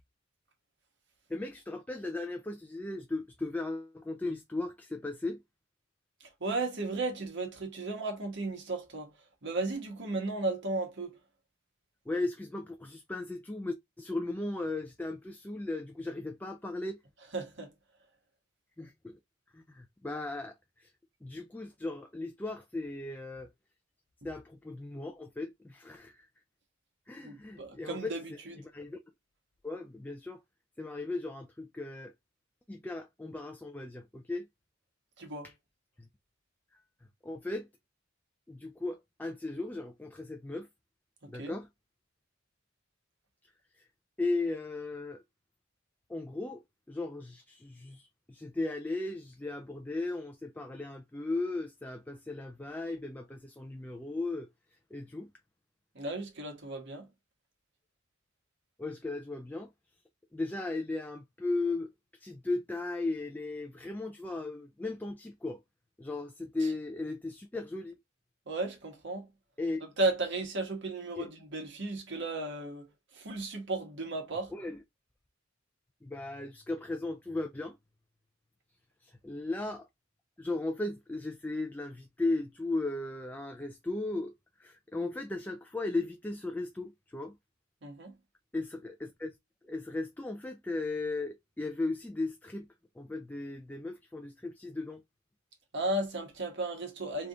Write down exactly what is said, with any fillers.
Et mec, je te rappelle la dernière fois, je te disais, je, te- je devais raconter une histoire qui s'est passée. Ouais, c'est vrai, tu devais être, tu devais me raconter une histoire, toi. Bah vas-y, du coup, maintenant on a le temps un peu. Ouais, excuse-moi pour le suspense et tout, mais sur le moment, euh, j'étais un peu saoul, euh, du coup, j'arrivais pas à parler. Bah, du coup, genre, l'histoire, c'est euh, c'est à propos de moi, en fait. Bah, Et en comme fait, c'est il d'habitude. m'est arrivé, ouais, bien sûr, c'est m'est arrivé, genre, un truc euh, hyper embarrassant, on va dire, ok? Dis-moi. En fait, du coup, un de ces jours, j'ai rencontré cette meuf, Ok. d'accord? Et euh, en gros, genre, j- j- j'étais allé, je l'ai abordé, on s'est parlé un peu, ça a passé la vibe, elle m'a passé son numéro euh, et tout. Là, jusque-là, tout va bien. Ouais, jusqu'à là, tout va bien. Déjà, elle est un peu petite de taille, elle est vraiment, tu vois, euh, même ton type, quoi. Genre, c'était, elle était super jolie. Ouais, je comprends. Et, Donc t'as, t'as réussi à choper le numéro et d'une belle fille, jusque-là, euh, full support de ma part. ouais, bah, jusqu'à présent, tout va bien. Là, genre, en fait, j'essayais de l'inviter et tout euh, à un resto. Et en fait, à chaque fois, elle évitait ce resto, tu vois. Mhm. Et ce, et ce- et ce resto, en fait, euh, il y avait aussi des strips, en fait, des, des meufs qui font du striptease dedans. Ah, c'est un petit un peu un resto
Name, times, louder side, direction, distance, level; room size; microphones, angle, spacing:
voice 1, 1.3-5.4 12.1-17.0 18.8-19.2 19.5-20.9 21.2-23.5 24.2-26.3 27.1-28.2 28.7-29.0 29.6-30.4 30.8-32.1 32.7-34.5 35.4-35.5 36.0-36.1 37.2-37.7 38.5-40.7 41.3-41.7 43.7-43.9 44.2-45.2 46.1-54.5 54.9-55.3 58.8-59.7 60.3-61.9 62.2-65.6 66.0-68.0 69.6-69.8 71.2-71.3 74.5-74.8 76.0-77.8 79.0-79.9 80.4-84.3 84.6-87.4 88.5-89.3 89.6-92.7 93.0-95.0, left 2 dB, 10° left, 0.3 m, -36 dB
voice 2, 6.4-9.1 9.4-11.1 17.3-17.7 27.2-28.5 35.2-35.5 41.2-41.5 55.9-57.1 68.5-69.3 70.0-72.9 73.1-74.5 87.8-88.1 95.7-97.3, right 2 dB, 60° right, 1.2 m, -34 dB
3.4 x 2.4 x 3.7 m
head